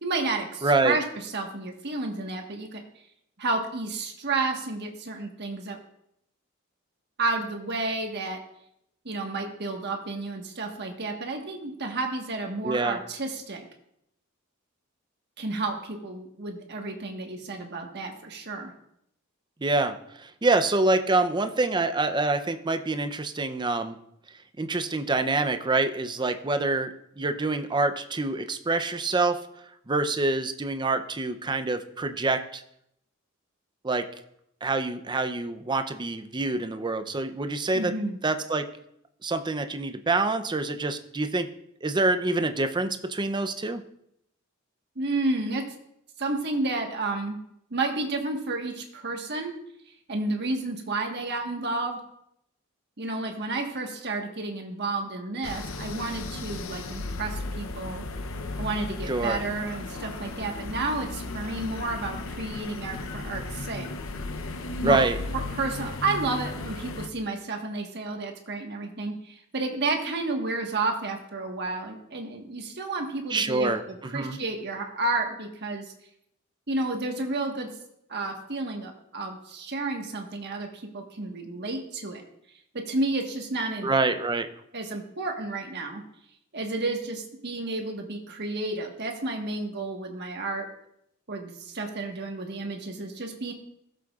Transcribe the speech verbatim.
You might not Right. express yourself and your feelings in that, but you can help ease stress and get certain things up out of the way that you know might build up in you and stuff like that. But I think the hobbies that are more Yeah. artistic can help people with everything that you said about that for sure. Yeah. Yeah, so, like, um, one thing I I that I think might be an interesting, um interesting dynamic, right, is, like, whether you're doing art to express yourself versus doing art to kind of project, like, how you how you want to be viewed in the world. So, would you say that Hmm. that's, like, something that you need to balance, or is it just do you think is there even a difference between those two? Hmm, that's something that um, might be different for each person and the reasons why they got involved. You know, like when I first started getting involved in this, I wanted to like impress people. I wanted to get better Sure. and stuff like that. But now it's for me more about creating art for art's sake. More Right. per- personal. I love it when people see my stuff and they say, "Oh, that's great" and everything. But it, that kind of wears off after a while, and, and you still want people to be able to Sure. Mhm. appreciate your art because you know there's a real good uh, feeling of, of sharing something and other people can relate to it. But to me, it's just not in, Right, right. as important right now as it is just being able to be creative. That's my main goal with my art or the stuff that I'm doing with the images is just be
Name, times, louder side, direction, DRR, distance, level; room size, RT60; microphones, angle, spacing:
voice 1, 0.0-1.0 1.3-2.8 3.4-5.8 7.2-8.4 9.0-13.7 15.4-18.7 37.7-38.2 44.9-45.6 46.2-47.4 47.7-49.5 50.1-52.0 53.0-58.1 58.6-63.9 64.8-65.0 65.5-75.8 76.7-77.7 78.1-82.2 82.7-83.9 84.7-86.0 86.5-90.6 91.3-93.5, right 2 dB, 55° right, 2 dB, 1.4 m, -31 dB
voice 2, 0.6-1.0 12.6-13.0 19.6-24.0 24.6-29.5 29.9-32.6 33.8-34.1 34.6-37.9 38.2-38.7 39.2-41.5 41.8-43.8 59.1-59.4 64.8-65.2 73.3-74.4 83.8-84.5, right 3 dB, 20° right, 9 dB, 0.5 m, -26 dB
sound 1, 55.4-67.1, left 2 dB, 75° left, 0.7 m, -35 dB
16.0 x 7.6 x 2.4 m, 0.76 s
head